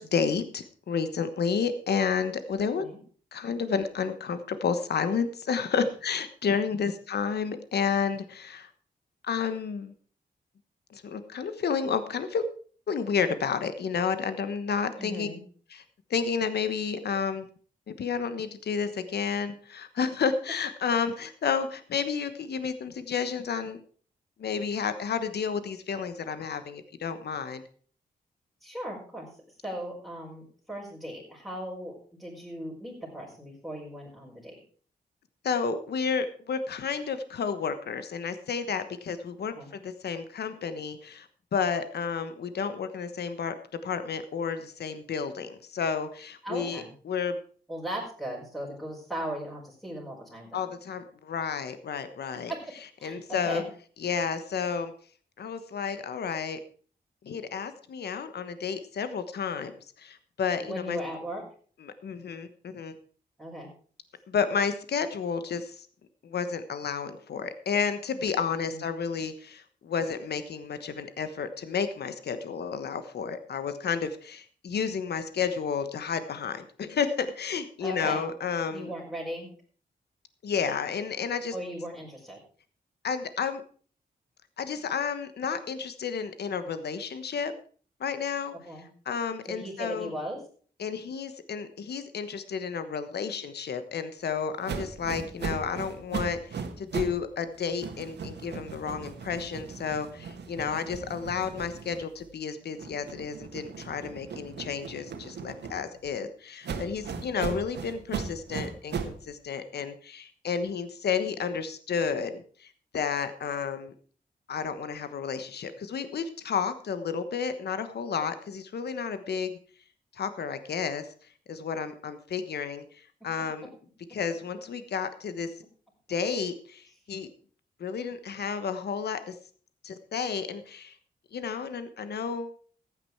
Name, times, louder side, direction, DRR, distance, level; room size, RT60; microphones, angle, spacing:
voice 1, 0.0-2.8 3.3-8.7 9.2-9.9 10.9-12.5 12.9-15.3 15.7-15.8 16.1-17.5 17.9-23.8 24.4-27.6 35.4-43.5 43.8-47.4 50.5-52.5 53.0-53.6 54.0-54.9 55.4-56.6 57.2-59.7 60.0-61.0 61.8-62.9 64.3-65.9 66.2-78.9 80.4-81.5 83.0-83.6 84.6-87.5 88.0-88.5 89.0-90.1 90.8-113.9 114.5-119.5 120.1-121.1 121.5-122.8 123.2-123.7 124.1-125.5 126.1-127.3 127.8-129.4 129.8-130.9 131.3-132.5, left 6 dB, 75° left, 11 dB, 1.2 m, -31 dB
voice 2, 15.0-15.4 28.6-29.3 29.6-34.6 39.5-39.7 46.4-46.9 47.7-50.6 52.5-53.6 60.6-61.4 63.4-63.7 68.7-68.8 77.8-78.2 78.7-79.5 81.5-82.4 88.6-88.9 89.5-90.4, equal, ahead, -7 dB, 5.1 m, -37 dB
sound 1, 94.6-97.2 97.5-102.3 102.7-106.1 106.6-109.2, right 6 dB, 90° right, 1.8 m, -37 dB
15.0 x 9.9 x 4.6 m, 0.43 s
wide cardioid pair, 115°, 17 cm